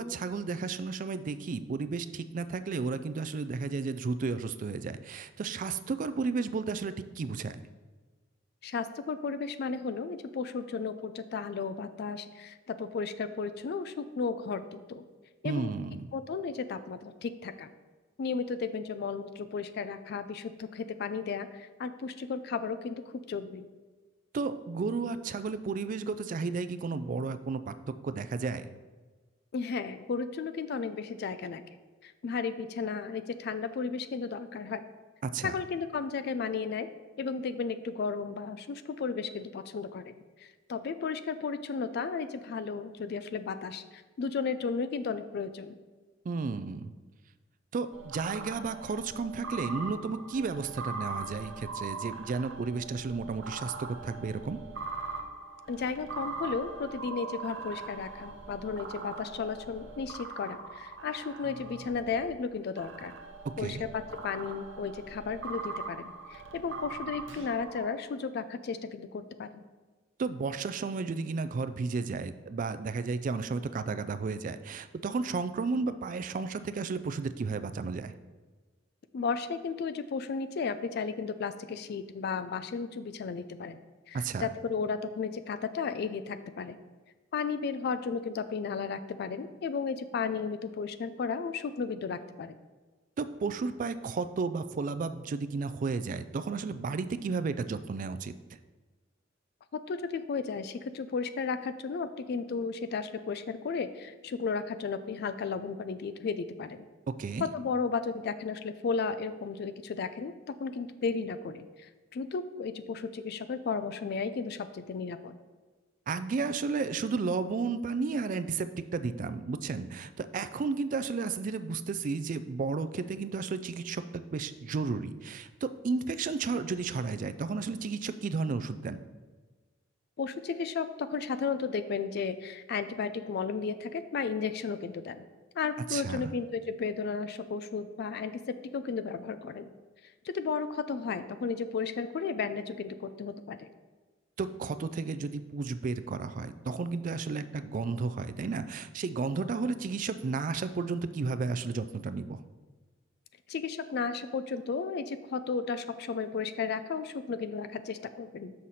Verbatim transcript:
ছাগল দেখাশোনার সময় দেখি পরিবেশ ঠিক না থাকলে ওরা কিন্তু আসলে দেখা যায় যে দ্রুতই অসুস্থ হয়ে যায়। তো স্বাস্থ্যকর পরিবেশ বলতে আসলে ঠিক কি বোঝায়? স্বাস্থ্যকর পরিবেশ মানে হলো এই যে পশুর জন্য পর্যাপ্ত আলো বাতাস, তারপর পরিষ্কার পরিচ্ছন্ন ও শুকনো ঘর কিন্তু, এবং হুম। ঠিক মতন এই যে তাপমাত্রা ঠিক থাকা। নিয়মিত দেখবেন যে মলমূত্র পরিষ্কার রাখা, বিশুদ্ধ খেতে পানি দেয়া আর পুষ্টিকর খাবারও কিন্তু খুব জরুরি। তো গরু আর ছাগলের পরিবেশগত চাহিদায় কি কোনো বড় কোনো পার্থক্য দেখা যায়? হ্যাঁ, গরুর জন্য কিন্তু অনেক বেশি জায়গা লাগে, ভারী বিছানা আর এই যে ঠান্ডা পরিবেশ কিন্তু দরকার হয়। আচ্ছা। ছাগল কিন্তু কম জায়গায় মানিয়ে নেয় এবং দেখবেন একটু গরম বা শুষ্ক পরিবেশ কিন্তু পছন্দ করে। তবে পরিষ্কার পরিচ্ছন্নতা আর এই যে ভালো যদি আসলে বাতাস, দুজনের জন্যই কিন্তু অনেক প্রয়োজন। হুম। তো জায়গা বা খরচ কম থাকলে ন্যূনতম কি ব্যবস্থাটা নেওয়া যায় এই ক্ষেত্রে যে যেন পরিবেশটা আসলে মোটামুটি স্বাস্থ্যকর থাকবে এরকম? জায়গা কম হলেও প্রতিদিন এই যে ঘর পরিষ্কার রাখা বা ধরুন এই যে বাতাস চলাচল নিশ্চিত করা আর শুকনো এই যে বিছানা দেয়া, এগুলো কিন্তু দরকার। ওকে। পরিষ্কার পাত্রে পানি, ওই যে খাবার কিন্তু দিতে পারেন এবং পশুদের একটু নাড়াচাড়ার সুযোগ রাখার চেষ্টা কিন্তু করতে পারেন। তো বর্ষার সময় যদি কিনা ঘর ভিজে যায় বা দেখা যায় যে অনেক সময় তো কাদা, কাদা হয়ে যায়। তো তখন সংক্রমণ বা পায়ের সমস্যা থেকে আসলে পশুদের কিভাবে বাঁচানো যায়? বর্ষায় কিন্তু ওই যে পশুর নিচে আপনি চাইলে কিন্তু প্লাস্টিকের শীট বা বাঁশের উঁচু বিছানা দিতে পারেন, আচ্ছা। যাতে করে ওরা তখন এই যে কাদাটা এড়িয়ে থাকতে পারে। পানি বের হওয়ার জন্য কিন্তু আপনি নালা রাখতে পারেন এবং এই যে পানি নিয়মিত পরিষ্কার করা ও শুকনো কিন্তু রাখতে পারেন। তো পশুর পায়ে ক্ষত বা ফোলাভাব যদি কিনা হয়ে যায় তখন আসলে বাড়িতে কিভাবে এটার যত্ন নেওয়া উচিত? ক্ষত যদি হয়ে যায় সেক্ষেত্রে পরিষ্কার রাখার জন্য আপনি কিন্তু সেটা আসলে পরিষ্কার করে শুকনো রাখার জন্য আপনি হালকা লবণ পানি দিয়ে ধুয়ে দিতে পারেন। ওকে। কত বড় বা যদি দেখেন আসলে ফোলা এরকম যদি কিছু দেখেন, তখন কিন্তু দেরি না করে দ্রুত এই যে পশু চিকিৎসকের পরামর্শ নেওয়াই কিন্তু সবচেয়ে নিরাপদ। আগে আসলে শুধু লবণ পানি আর অ্যান্টিসেপ্টিকটা দিতাম, বুঝছেন? তো এখন কিন্তু আসলে আস্তে ধীরে বুঝতেছি যে বড় ক্ষেত্রে কিন্তু আসলে চিকিৎসকটা বেশ জরুরি। তো ইনফেকশন ছ যদি ছড়ায় যায় তখন আসলে চিকিৎসক কি ধরনের ওষুধ দেন? পশু চিকিৎসক তখন সাধারণত দেখবেন যে অ্যান্টিবায়োটিক মলম দিয়ে থাকেন বা ইনজেকশনও কিন্তু দেন। আর আচ্ছা। প্রয়োজনে কিন্তু এই যে বেদনানাশক ওষুধ বা অ্যান্টিসেপ্টিকও কিন্তু ব্যবহার করেন। যদি বড় ক্ষত হয় তখন এই যে পরিষ্কার করে ব্যান্ডেজও কিন্তু করতে হতে পারে। তো ক্ষত থেকে যদি পুঁজ বের করা হয় তখন কিন্তু আসলে একটা গন্ধ হয়, তাই না? সেই গন্ধটা হলে চিকিৎসক না আসা পর্যন্ত কিভাবে আসলে যত্নটা নিব? চিকিৎসক না আসা পর্যন্ত এই যে ক্ষতটা সবসময় পরিষ্কার রাখা ও শুকনো কিন্তু রাখার চেষ্টা করবেন।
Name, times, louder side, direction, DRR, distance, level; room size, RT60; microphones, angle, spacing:
voice 1, 0.0-7.6 15.4-16.1 24.3-27.7 28.0-28.7 35.2-35.6 46.3-46.9 47.7-54.6 63.6-63.8 70.2-78.1 84.1-84.5 93.2-98.3 107.2-107.5 116.1-129.0 135.9-136.3 144.4-152.4, right 4 dB, 45° right, 12 dB, 0.3 m, -33 dB
voice 2, 8.6-15.0 15.4-15.7 16.1-17.7 18.2-23.7 29.5-31.6 32.0-34.8 35.4-36.9 37.2-40.1 40.4-45.7 55.7-63.1 63.6-69.6 79.1-83.8 84.1-86.8 87.3-92.5 99.9-106.9 107.4-115.3 130.2-135.2 135.6-139.7 140.3-143.7 153.5-158.5, left 5 dB, 55° left, 12 dB, 0.4 m, -34 dB
sound 1, 47.9-62.3 62.8-67.9, right 4 dB, 85° right, 0.8 m, -41 dB
6.4 x 5.7 x 4.1 m, 1.3 s
head